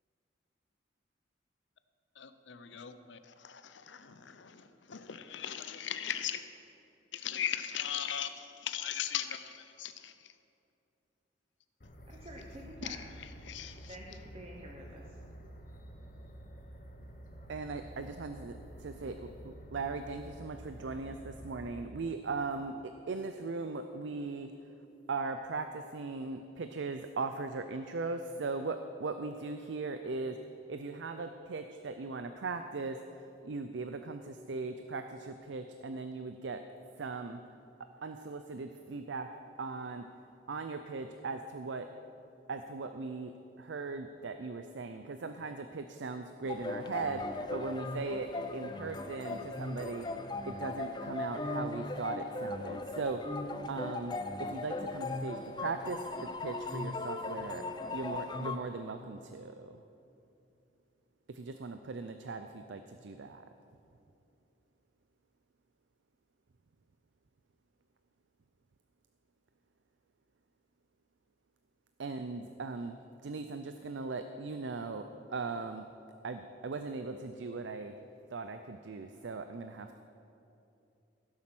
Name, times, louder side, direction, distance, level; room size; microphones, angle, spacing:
voice 1, 2.2-6.4 7.1-10.1 12.8-13.0 13.4-14.0, left 9 dB, 70° left, 0.7 m, -38 dB
sound 1, 11.8-21.9, right 1 dB, 45° left, 1.3 m, -50 dB
voice 2, 12.1-13.0 13.9-15.2, equal, 30° right, 1.0 m, -49 dB
voice 3, 17.5-24.5 25.1-36.7 37.0-37.4 37.8-40.1 40.5-42.0 42.5-53.4 53.7-59.8 61.3-63.4 72.0-75.9 76.2-78.0 78.3-80.0, right 3 dB, 70° right, 0.5 m, -39 dB
sound 2, 46.5-58.6, left 2 dB, 20° left, 0.5 m, -38 dB
16.0 x 7.6 x 6.0 m
head